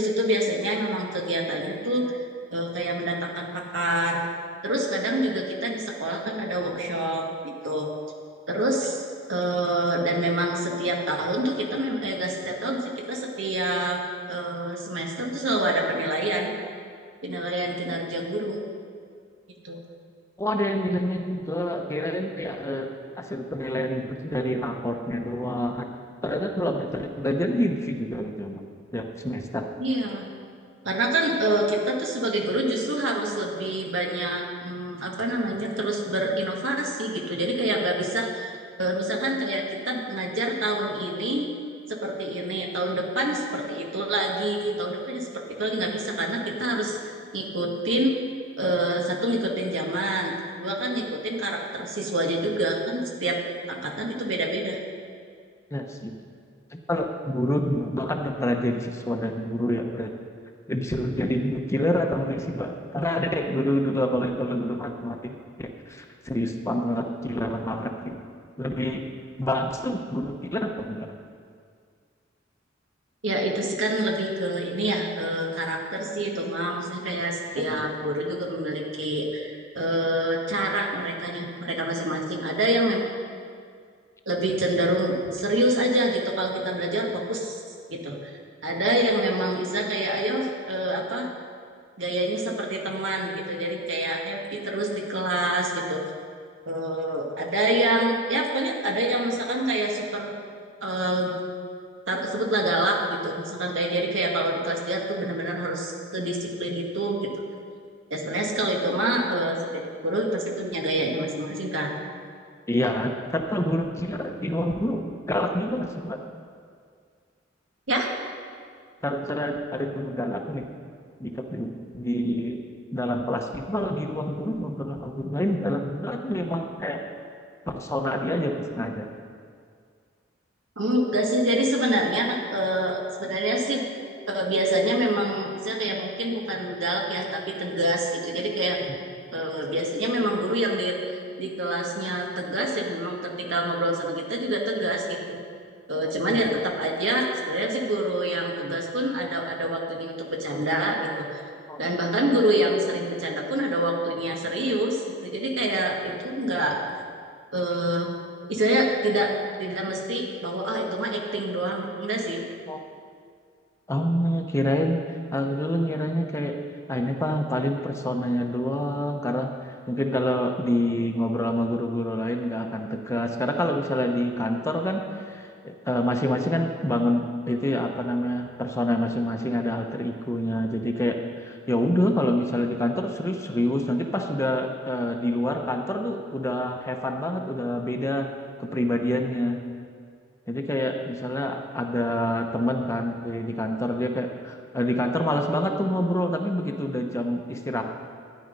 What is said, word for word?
Situ biasanya memang kegiatannya tuh, eee, kayak mendatangkan pakar, terus kadang juga kita di sekolah kan ada workshop gitu. Terus, eee, dan memang setiap tahun tuh kita memang eh, nggak setiap tahun sih, kita setiap, eee, semester tuh selalu ada penilaian, penilaian kinerja guru, gitu. Oh, ada yang nilainya juga, kirain kayak, eee, hasil penilaian itu dari raportnya doang. Ternyata kalau belajar belajar di review juga gitu, tiap semester. Iya, karena kan, eee, kita tuh sebagai guru justru harus lebih banyak, mmm, apa namanya, terus berinovasi gitu. Jadi kayak nggak bisa, eee, misalkan kayak kita ngajar tahun ini seperti ini, tahun depan seperti itu lagi, tahun depan seperti itu lagi, nggak bisa karena kita harus ngikutin, eee, satu ngikutin zaman, kedua kan ngikutin karakter siswanya juga, kan setiap angkatan itu beda-beda. Iya sih. Tapi kalau guru bahkan udah pernah jadi siswa dan guru ya, berarti lebih seru jadi guru killer atau enggak sih, Pak? Karena ada kayak guru dulu apalagi kalau guru matematik kayak serius banget, killer banget gitu. Lebih bagus tuh guru killer atau enggak? Ya itu sih kan lebih ke ini ya, ke karakter sih itu mah, maksudnya kayak setiap guru juga memiliki, eee, cara merekanya mereka masing-masing. Ada yang memang lebih cenderung serius aja gitu kalau kita belajar fokus gitu. Ada yang memang bisa kayak ayo, eee, apa, gayanya seperti teman gitu, jadi kayak happy terus di kelas gitu. Eee, ada yang ya pokoknya ada yang misalkan kayak super, eee, tak sebutlah galak gitu, misalkan kayak jadi kayak kalau di kelas dia tuh benar-benar harus sedisiplin itu gitu. Ya sebenarnya sih kalau itu mah, eee, setiap guru pasti punya gayanya masing-masing kan. Iya kan, kan kalau guru killer di ruang guru galak juga nggak sih, Pak? Ya? Kalau misalnya ada guru galak nih di kep- di dalam kelas itu, kalau di ruang guru beberapa guru lain dalam kelas memang kayak persona dia aja pas ngajar. Enggak sih, jadi sebenarnya, eee, sebenarnya sih, eee, biasanya memang misalnya kayak mungkin bukan galak ya, tapi tegas gitu. Jadi kayak, eee, biasanya memang guru yang di di kelasnya tegas ya memang ketika ngobrol sama kita juga tegas gitu. Eee, cuman ya tetap aja sebenarnya sih guru yang tegas pun ada ada waktunya untuk bercanda gitu. Dan bahkan guru yang sering bercanda pun ada waktunya serius gitu. Jadi kayak itu enggak, eee, istilahnya tidak tidak mesti bahwa, ah itu mah acting doang, enggak sih. Oh, kirain aku dulu ngiranya kayak, ah ini Pak paling personanya doang, karena mungkin kalau di ngobrol sama guru-guru lain nggak akan tegas. Karena kalau misalnya di kantor kan eh, masing-masing kan bangun itu ya apa namanya persona masing-masing, ada alter ego-nya. Jadi kayak ya udah kalau misalnya di kantor serius-serius, nanti pas udah eh, di luar kantor tuh udah have fun banget, udah beda kepribadiannya. Jadi kayak misalnya ada temen kan di, di kantor dia kayak eh, di kantor malas banget tuh ngobrol, tapi begitu udah jam istirahat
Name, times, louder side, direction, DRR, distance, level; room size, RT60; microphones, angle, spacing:
voice 1, 0.0-2.2 2.5-4.2 4.6-7.9 8.5-14.0 14.3-16.5 17.2-18.6 19.6-19.8 29.8-30.3 30.8-41.5 41.9-48.2 48.6-53.4 53.7-54.8 73.2-83.0 84.3-87.6 87.9-88.3 88.6-91.3 92.0-96.0 96.7-100.4 100.8-101.3 102.1-107.3 108.1-112.0 117.9-118.1 130.8-138.8 139.3-145.4 145.9-151.4 151.8-156.8 157.5-158.2 158.5-162.4, right 1 dB, 85° right, 1 dB, 1.8 m, -26 dB
voice 2, 20.4-22.9 23.2-25.9 26.2-28.6 28.9-29.7 55.7-56.1 56.7-60.1 60.7-68.1 68.6-69.0 69.4-71.1 77.7-77.8 112.7-115.0 115.3-116.2 119.0-120.6 121.2-122.6 122.9-127.0 127.7-129.1 138.9-139.0 146.3-146.4 151.7-151.8 162.7-162.8 163.9-166.6 166.9-188.3 188.6-189.6 190.5-197.8, left 1 dB, 15° left, 4 dB, 0.8 m, -27 dB
12.5 x 10.0 x 5.3 m, 2.1 s
head